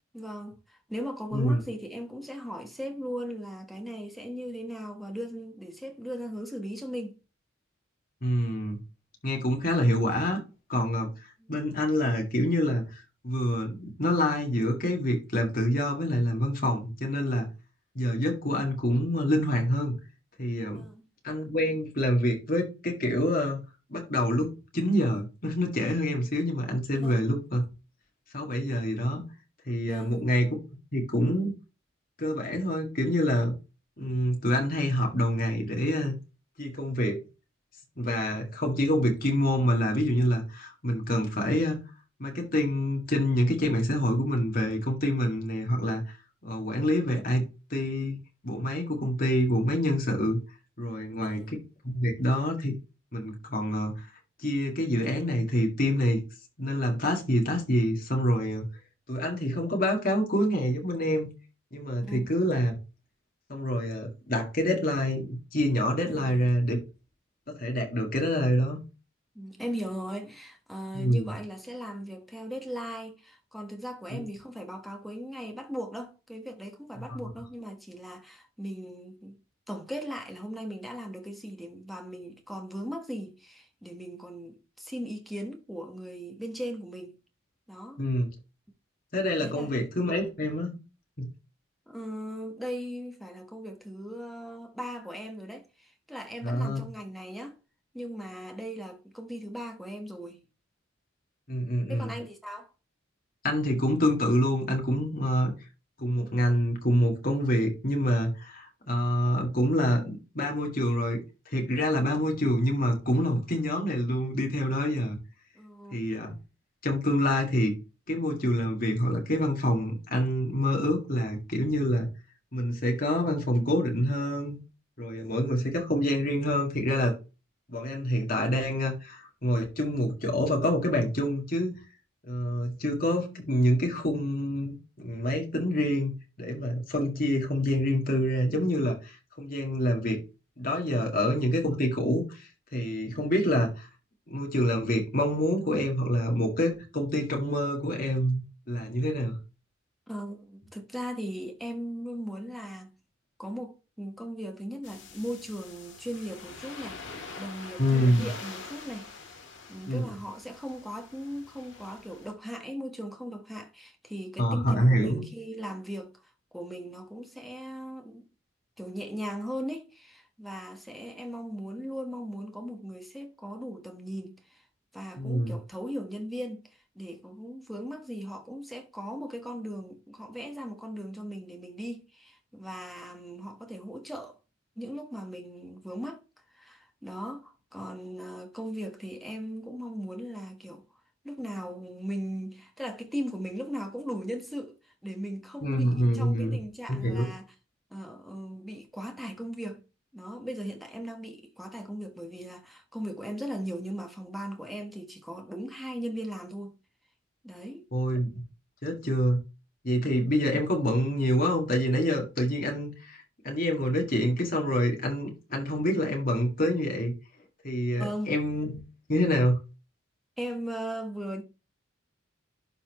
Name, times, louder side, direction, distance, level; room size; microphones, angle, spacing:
voice 1, 0.1-7.2 11.4-11.5 20.7-21.1 26.9-27.4 29.8-30.3 51.1-51.6 62.0-62.3 66.1-66.4 69.3-79.4 79.7-87.2 87.7-88.0 89.4-89.7 91.9-97.6 97.9-100.4 101.9-102.7 115.5-116.0 150.1-153.0 153.4-159.1 159.7-168.3 168.8-174.7 174.9-184.4 184.8-186.2 186.5-190.8 191.2-197.5 197.9-199.8 200.1-206.8 207.4-207.9 218.0-218.3 220.4-221.4, equal, ahead, 1.1 m, -38 dB
voice 2, 8.2-8.8 9.2-10.4 10.7-11.1 11.5-17.5 18.0-19.9 20.4-20.8 21.2-23.6 23.9-27.6 28.3-29.2 29.7-30.5 30.9-31.5 32.2-33.5 34.0-36.1 36.6-37.2 38.0-41.8 42.2-46.0 46.4-47.4 47.7-48.2 48.4-50.4 50.8-52.7 53.1-54.1 54.4-56.2 56.6-58.6 59.1-61.3 61.7-62.8 63.5-66.8 67.5-68.8 70.9-71.3 74.1-74.2 88.0-88.3 89.1-90.7 91.2-91.3 96.4-96.8 101.5-102.1 103.4-105.5 106.0-111.2 111.5-115.2 115.9-116.3 116.8-117.7 118.1-122.1 122.5-124.6 125.0-127.1 127.7-131.7 132.2-136.1 136.4-140.2 140.6-143.9 144.3-148.4 148.7-149.4 157.8-158.3 159.9-160.1 164.4-165.2 175.2-175.5 195.6-196.6 196.9-197.3 207.9-208.4 208.8-209.4 209.8-217.1 217.6-218.8 219.1-219.6, equal, 45° left, 2.0 m, -27 dB
sound 1, 154.8-162.3, left 4 dB, 65° left, 1.8 m, -45 dB
11.5 x 4.2 x 3.0 m
head